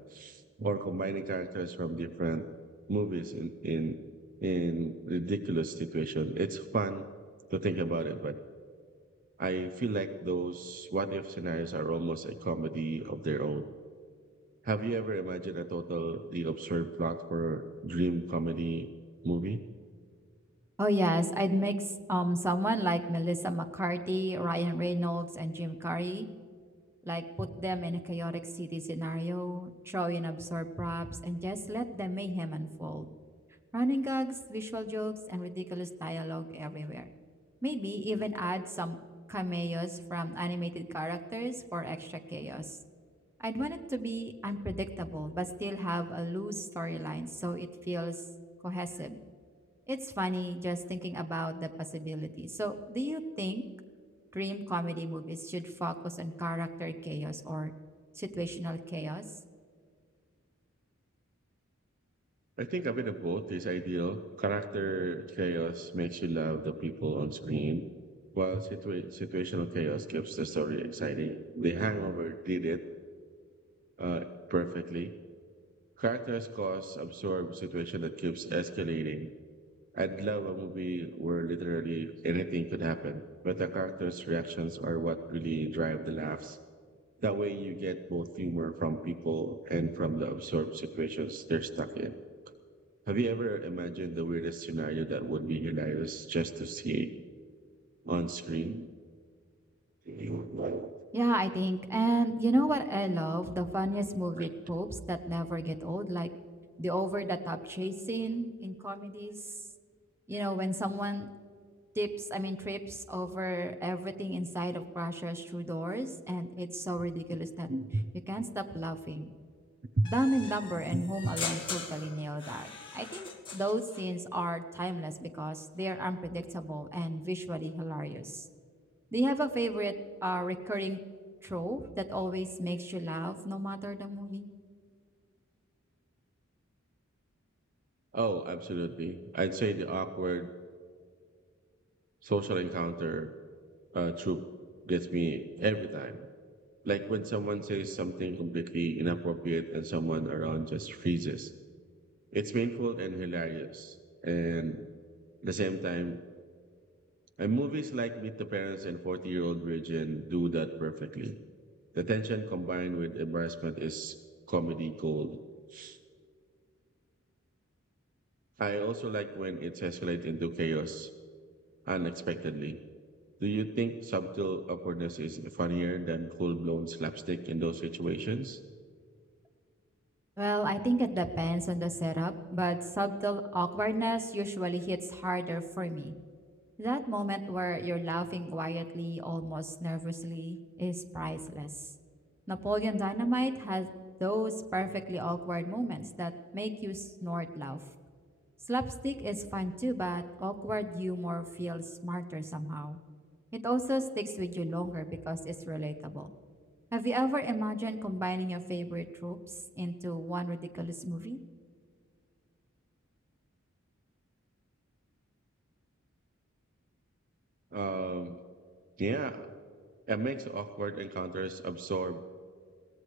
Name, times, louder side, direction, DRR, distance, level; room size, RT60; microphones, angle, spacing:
voice 1, 0.1-2.5 2.9-4.0 4.4-7.1 7.5-8.4 9.4-13.6 14.6-18.9 19.2-19.6 62.6-67.8 68.3-72.8 74.0-75.1 76.0-79.3 79.9-86.6 87.2-92.2 93.1-97.1 98.0-98.9 100.1-100.9 104.4-104.5 117.7-118.0 120.0-120.1 120.9-121.3 138.1-140.5 142.2-143.3 143.9-144.5 144.8-146.3 146.8-151.5 152.3-154.0 154.2-154.8 155.4-156.2 157.4-161.4 161.9-164.2 164.5-165.4 165.7-166.0 168.6-171.1 171.9-172.8 173.4-178.6 217.7-218.4 219.0-219.5 220.1-222.2, right 3 dB, 40° right, 11 dB, 0.5 m, -33 dB
voice 2, 20.8-26.3 27.0-33.1 33.7-37.1 37.6-39.0 39.3-42.8 43.4-48.2 48.6-49.2 49.9-53.6 54.3-57.7 58.2-59.2 101.1-106.3 106.8-109.4 110.3-111.3 111.9-117.7 118.3-119.3 120.0-122.7 122.9-128.4 129.1-129.9 130.2-131.0 131.4-134.5 180.4-186.1 186.8-191.7 192.5-193.9 194.2-197.8 198.7-203.0 203.5-206.3 206.9-209.4 209.8-211.4, right 1 dB, 10° right, 8 dB, 0.9 m, -33 dB
sound 1, 120.0-124.1, left 5 dB, 25° left, 1.9 m, -40 dB
22.0 x 17.0 x 3.2 m, 2.1 s
head